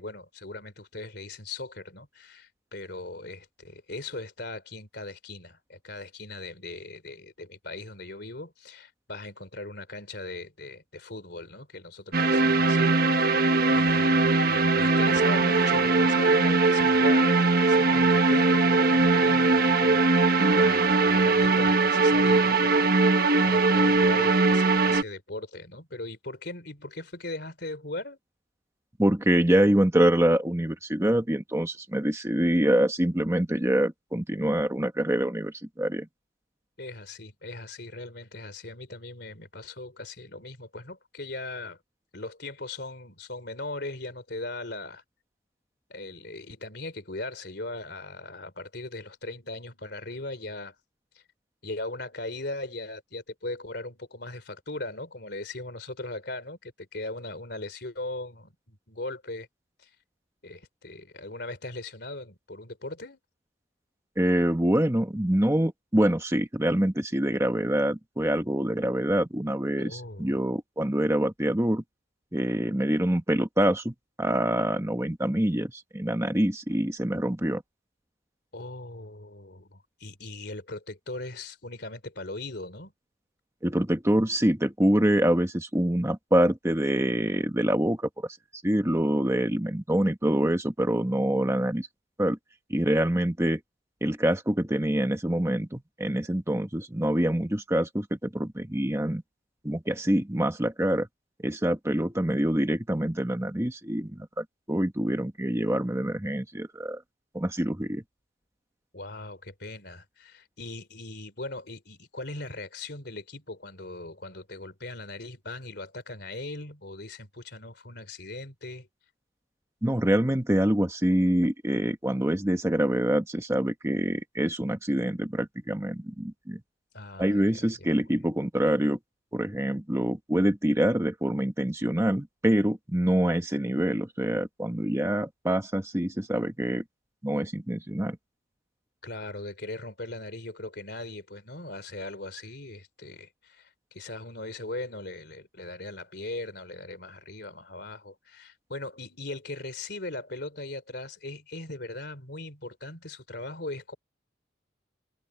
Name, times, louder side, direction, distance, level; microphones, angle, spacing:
voice 1, 0.0-28.2 36.8-41.8 42.1-45.0 45.9-50.7 51.6-59.5 59.8-59.9 60.4-63.2 69.8-70.4 78.5-82.9 108.9-118.9 126.9-127.7 139.0-154.0, left 2 dB, 55° left, 3.7 m, -39 dB
sound 1, 12.1-25.0, right 3 dB, 50° right, 1.4 m, -21 dB
voice 2, 29.0-36.1 64.2-71.8 72.3-77.6 83.6-88.1 88.6-91.9 92.2-92.4 92.7-93.6 94.0-99.2 99.6-101.1 101.4-107.0 107.3-108.0 119.8-126.6 127.2-129.0 129.3-136.8 137.2-138.2, right 1 dB, 15° right, 1.3 m, -25 dB
head